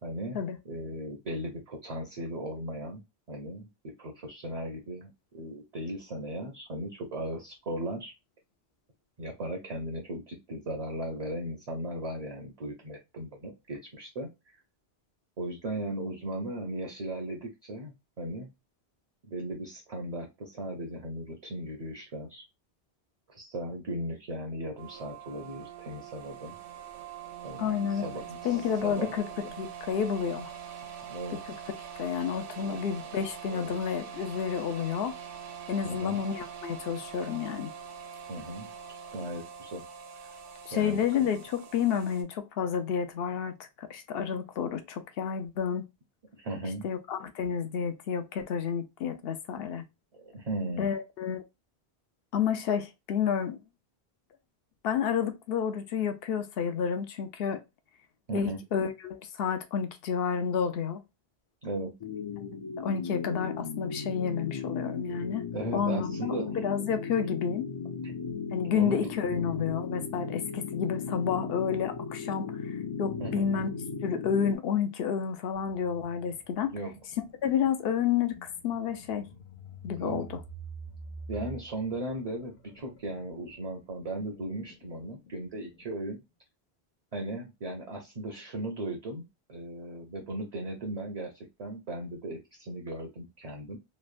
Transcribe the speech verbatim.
Hani, Tabii. eee, belli bir potansiyeli olmayan, hani, bir profesyonel gibi, eee, değilsen eğer, hani, çok ağır sporlar yaparak kendine çok ciddi zararlar veren insanlar var yani. Duydum ettim bunu geçmişte. O yüzden yani uzmanlar, hani, yaş ilerledikçe, hani, belli bir standartta sadece, hani, rutin yürüyüşler, kısa günlük yani yarım saat olabilir temiz havada. Hani, Aynen, evet. sabah Benimki de böyle bir sabah kırk dakikayı buluyor. Bir Evet. kırk dakika yani ortalama bir beş bin adım ve üzeri oluyor. En Hı azından hı. onu yapmaya çalışıyorum yani. Hı hı. Gayet güzel. Yani Şeyleri de çok bilmiyorum, hani, çok fazla diyet var artık. İşte, aralıklı oruç çok yaygın. Hı hı. İşte, yok Akdeniz diyeti, yok ketojenik diyet vesaire. Hımm. Eee, ama şey, bilmiyorum, ben aralıklı orucu yapıyor sayılırım çünkü Hı hı. ilk öğünüm saat on iki civarında oluyor. Evet. on ikiye kadar aslında bir şey yememiş oluyorum yani. O Evet, anlamda aslında onu biraz yapıyor gibiyim. Hani, günde onu iki öğün oluyor vesaire. Eskisi gibi sabah, öğle, akşam, Hı yok hı. bilmem bir sürü öğün, on iki öğün falan diyorlardı eskiden. Yok. Şimdi de biraz öğünleri kısma ve şey gibi Evet. oldu. Yani son dönemde evet, birçok yani uzman falan ben de duymuştum onu. Günde iki öğün, hani, yani aslında şunu duydum, eee, ve bunu denedim ben gerçekten bende de etkisini gördüm kendim.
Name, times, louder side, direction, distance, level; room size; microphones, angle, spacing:
voice 1, 0.0-3.7 4.0-8.1 9.2-14.3 15.4-18.5 19.2-22.4 23.3-26.6 27.4-28.6 28.8-29.2 31.1-31.4 32.6-32.8 33.5-33.7 35.8-36.2 38.3-38.7 39.1-39.8 40.7-41.0 46.3-46.9 50.2-50.9 58.3-58.6 61.6-61.9 65.5-66.6 68.0-68.1 68.7-69.0 73.2-73.5 76.7-76.9 80.0-80.2 81.3-86.2 87.1-93.8, right 1 dB, 45° right, 0.6 m, -37 dB
sound 1, 24.8-42.2, right 8 dB, 85° right, 0.9 m, -44 dB
voice 2, 27.6-30.5 32.0-35.1 35.7-37.7 40.7-45.8 46.8-49.8 50.8-51.4 52.3-53.6 54.8-57.6 58.3-61.0 62.5-65.4 65.7-67.6 68.5-73.7 74.0-76.8 77.4-79.3 79.8-80.4, left 7 dB, 70° left, 0.8 m, -30 dB
sound 2, 62.0-74.6, left 5 dB, 50° left, 0.4 m, -36 dB
sound 3, 75.5-86.0, right 2 dB, 90° left, 1.1 m, -48 dB
3.1 x 2.1 x 2.4 m
omnidirectional pair, 1.1 m